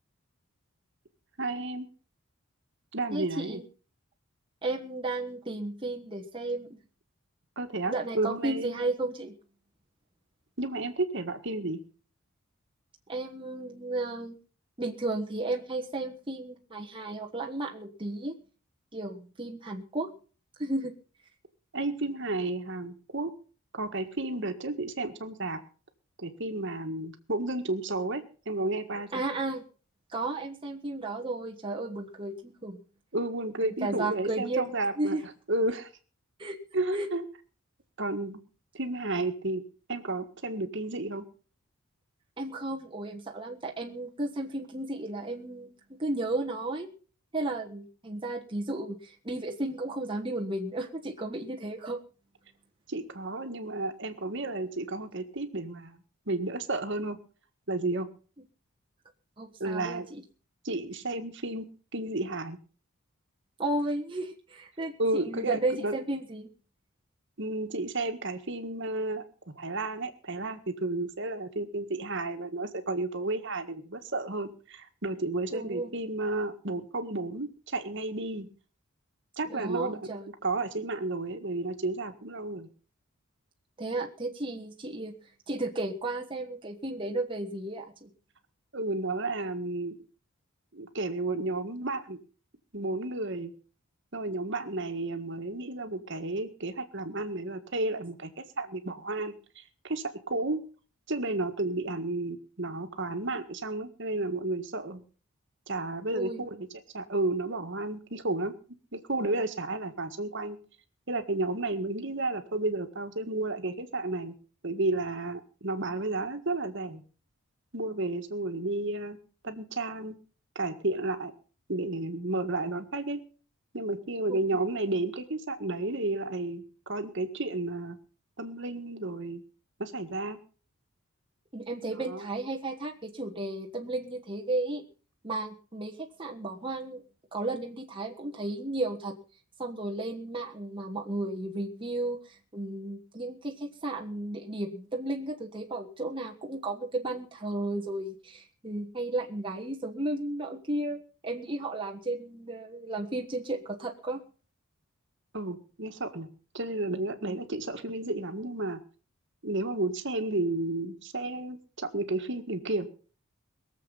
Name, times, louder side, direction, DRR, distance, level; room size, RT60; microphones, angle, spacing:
voice 1, 1.4-1.9 2.9-3.6 7.6-8.8 10.6-11.8 21.7-23.3 23.7-25.6 26.2-29.1 33.1-35.2 35.5-35.9 36.7-37.2 38.0-38.4 38.7-39.6 39.9-41.2 52.9-56.0 56.3-57.2 57.7-58.1 59.6-60.1 60.6-61.6 61.9-62.6 65.0-66.0 67.4-69.2 69.5-78.5 79.4-80.1 80.4-82.7 88.7-89.9 90.7-92.2 92.7-93.5 94.1-100.6 101.1-105.0 105.7-106.7 106.9-108.5 108.9-110.6 111.1-114.3 114.6-117.0 117.7-119.2 119.4-120.2 120.5-121.3 121.7-123.2 123.7-128.0 128.4-129.4 129.8-130.4 132.1-132.2 155.3-156.3 156.5-158.8 159.4-162.9, right 2 dB, 55° right, 7 dB, 1.7 m, -32 dB
voice 2, 3.1-3.6 4.6-6.7 7.9-9.3 13.1-14.4 14.8-18.3 18.9-20.1 20.6-20.9 29.1-29.6 30.1-32.8 33.6-35.2 36.4-36.6 36.9-37.1 42.4-45.7 46.0-46.9 47.3-52.0 59.4-60.2 63.6-66.5 75.5-75.9 79.4-80.3 83.8-85.1 85.5-88.1 106.1-106.4 124.3-124.4 131.5-134.8 135.2-137.0 137.3-139.1 139.6-154.2 157.3-157.4, right 2 dB, 25° right, 0 dB, 1.3 m, -34 dB
22.0 x 7.6 x 5.6 m, 0.39 s
head